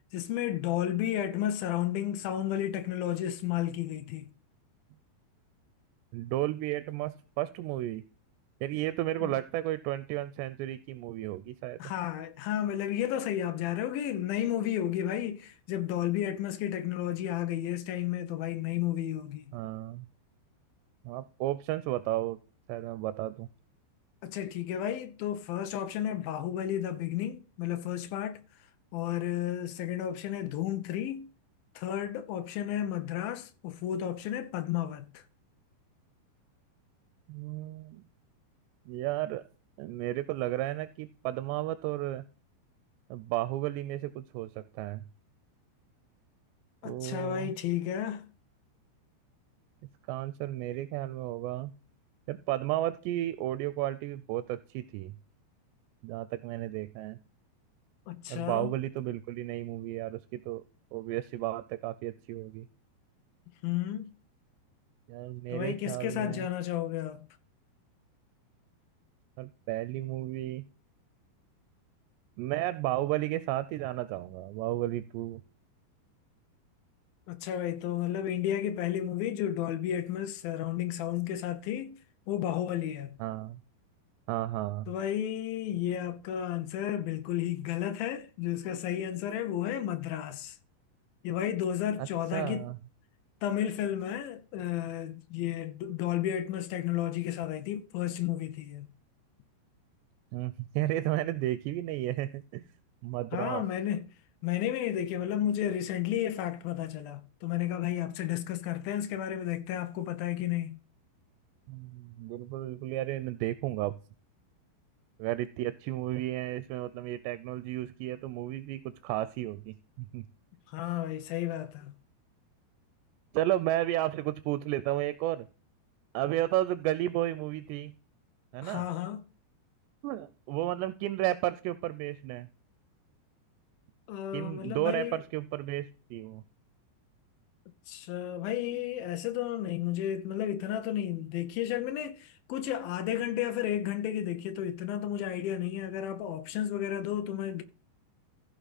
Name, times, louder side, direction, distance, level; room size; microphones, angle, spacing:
voice 1, 0.1-4.3 9.2-9.3 11.8-19.5 24.2-28.4 28.9-31.3 31.8-35.2 46.8-48.3 58.1-58.7 63.6-64.1 65.5-67.2 77.3-82.0 82.3-83.1 84.9-90.6 91.2-92.7 93.4-98.9 103.3-104.1 104.4-110.8 120.7-121.9 128.6-129.2 134.1-135.2 137.9-147.6, left 11 dB, 80° left, 2.1 m, -32 dB
voice 2, 6.1-8.0 8.6-11.8 19.5-20.1 21.1-22.4 22.7-23.5 37.3-38.1 38.9-39.4 39.8-42.2 43.1-45.0 46.8-47.5 50.1-51.7 52.3-55.1 56.0-57.2 58.3-60.6 60.9-62.7 65.1-66.5 69.4-70.6 72.4-75.4 83.2-83.6 84.3-84.9 92.0-92.8 100.3-102.6 103.0-103.6 111.7-114.0 115.2-120.3 123.3-125.5 126.1-127.9 128.5-128.8 130.0-132.5 134.3-136.4, right 15 dB, 80° right, 2.7 m, -33 dB
15.0 x 6.5 x 4.1 m
omnidirectional pair, 5.1 m